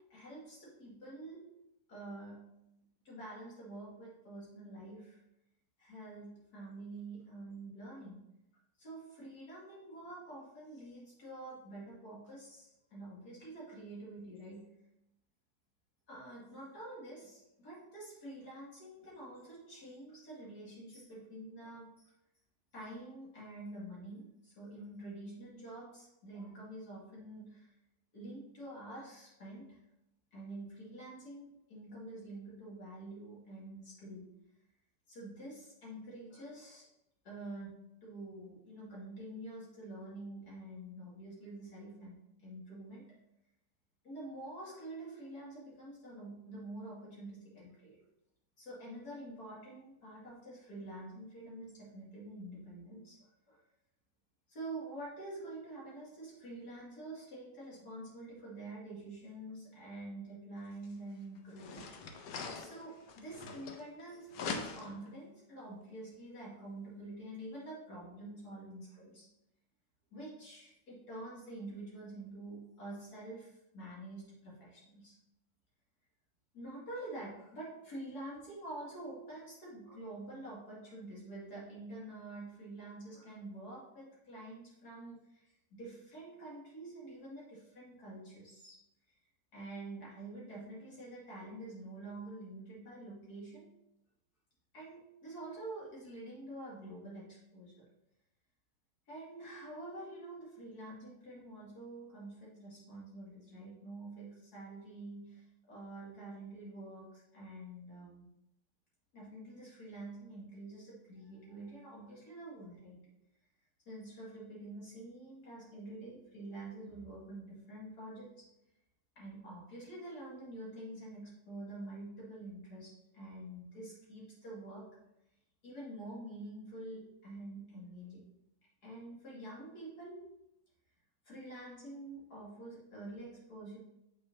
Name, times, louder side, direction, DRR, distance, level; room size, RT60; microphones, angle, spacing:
voice 1, 0.0-1.5 1.9-2.5 3.0-5.2 5.8-8.2 8.8-14.8 16.1-22.1 22.7-27.7 28.1-29.8 30.3-34.3 35.1-36.9 37.2-43.0 44.0-48.0 48.6-53.2 53.5-53.6 54.5-61.9 62.5-69.3 70.1-75.2 76.5-88.8 89.5-93.7 94.7-97.9 99.1-108.3 109.1-113.0 113.9-118.5 119.2-125.0 125.6-128.3 128.8-130.3 131.2-133.8, right 2 dB, 60° left, -6 dB, 2.9 m, -47 dB
sound 1, 60.8-60.9 61.5-64.0 64.3-65.1, left 5 dB, 90° left, 1.4 m, -43 dB
7.7 x 5.8 x 2.7 m, 0.87 s
omnidirectional pair, 1.8 m